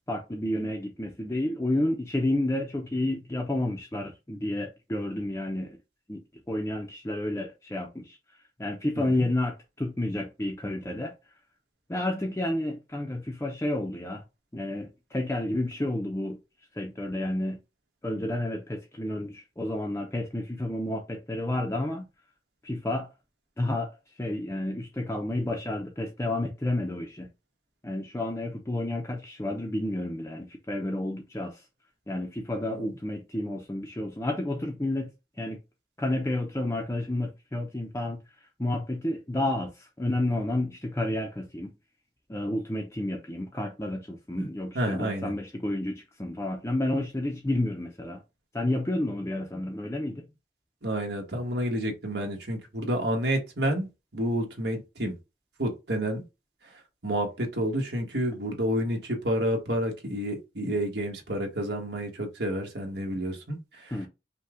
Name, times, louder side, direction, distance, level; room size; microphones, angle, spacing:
voice 1, 0.1-5.8 6.1-6.2 6.5-8.2 8.6-11.1 11.9-14.2 14.5-16.4 16.8-17.6 18.0-22.0 22.6-23.1 23.6-23.9 24.2-27.3 27.8-31.6 32.1-35.1 35.4-35.6 36.0-38.2 38.6-41.7 42.3-48.2 48.5-50.1 63.9-64.1, left 1 dB, 15° left, 0.6 m, -30 dB
voice 2, 8.9-9.3 32.7-32.9 44.4-44.5 44.7-45.3 50.8-53.9 54.1-55.2 55.6-56.2 57.0-64.1, equal, 80° right, 1.4 m, -29 dB
5.5 x 2.3 x 3.6 m
head